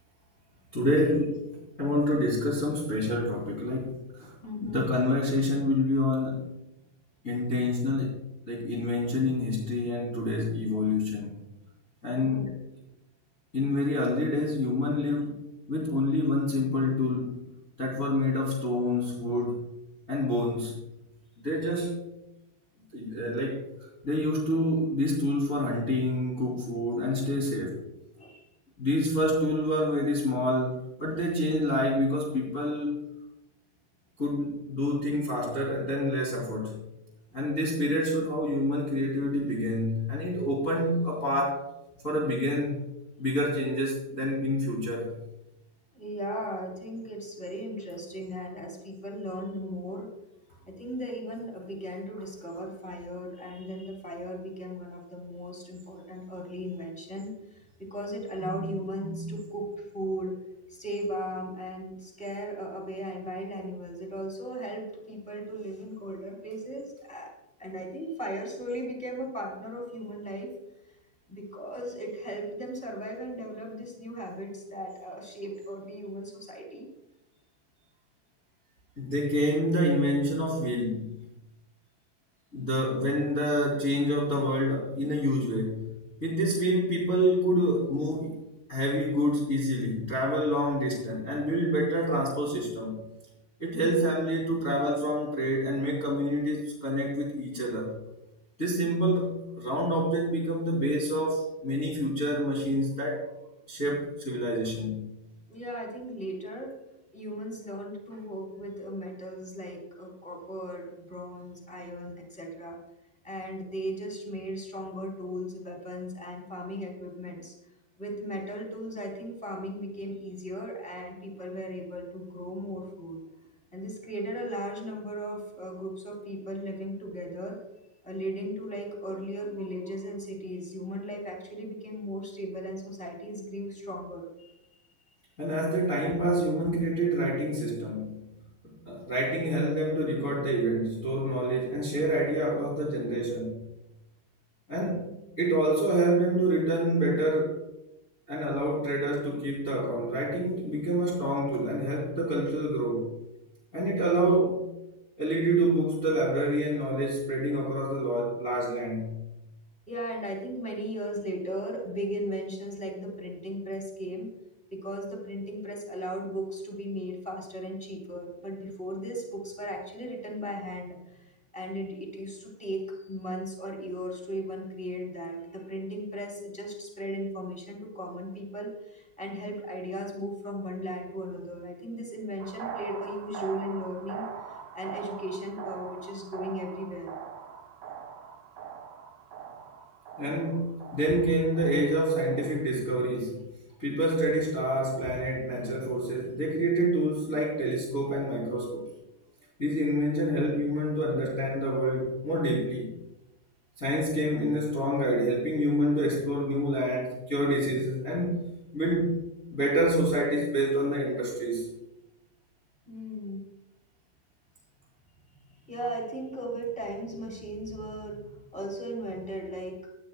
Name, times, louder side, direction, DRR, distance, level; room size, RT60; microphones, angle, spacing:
voice 1, 0.7-1.3 1.8-4.3 4.6-6.5 7.2-8.2 8.5-11.3 12.0-12.4 13.5-17.4 17.8-19.6 20.1-20.7 21.4-22.0 22.9-23.6 24.0-27.8 28.8-33.0 34.2-36.8 37.3-41.6 42.0-42.8 43.2-45.2 79.0-81.2 82.5-85.9 86.2-88.3 88.7-93.0 93.6-97.9 98.6-103.2 103.7-105.1 135.4-138.3 138.6-143.6 144.7-145.1 145.4-147.5 148.3-153.1 153.7-154.6 155.2-159.2 190.2-193.4 193.8-198.8 199.6-202.9 203.8-209.2 209.5-211.7, equal, 20° left, -6 dB, 2.9 m, -27 dB
voice 2, 4.4-4.9 12.1-12.5 28.2-28.4 45.9-50.1 50.7-60.3 60.7-67.3 67.6-70.5 71.3-76.9 105.5-106.7 107.1-112.8 113.2-117.5 118.0-123.2 123.7-127.6 128.0-134.8 159.9-164.3 164.7-187.1 212.9-213.4 215.5-218.2 218.5-219.9, equal, ahead, -1 dB, 3.5 m, -37 dB
sound 1, 182.4-192.6, right 7 dB, 70° right, 2.0 m, -42 dB
19.5 x 12.5 x 2.4 m, 0.92 s
omnidirectional pair, 4.8 m